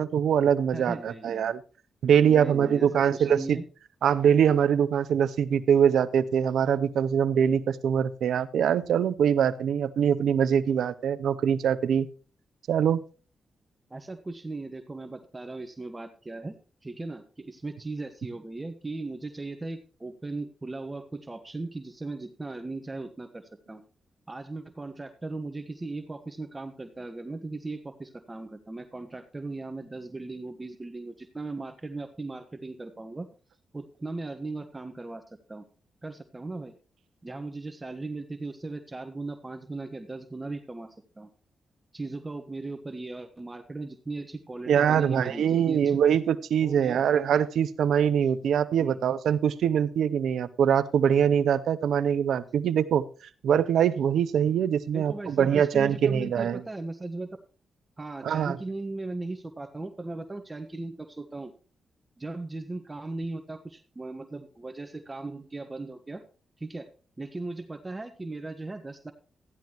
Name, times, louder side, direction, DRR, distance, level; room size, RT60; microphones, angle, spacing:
voice 1, 0.0-1.6 2.0-3.6 4.0-12.1 12.7-13.0 44.7-53.0 53.4-56.6 58.2-58.6, right 8 dB, 80° right, 15 dB, 0.6 m, -23 dB
voice 2, 0.7-1.5 2.3-3.6 13.9-16.6 16.8-23.8 24.3-33.3 33.7-35.6 36.0-36.7 37.2-41.3 41.9-46.0 46.6-47.0 48.8-49.0 54.9-57.4 58.0-61.5 62.2-66.2 66.6-66.9 67.2-69.1, right 2 dB, 25° right, 7 dB, 1.2 m, -38 dB
15.0 x 10.5 x 3.0 m, 0.38 s
supercardioid pair, 45°, 0 cm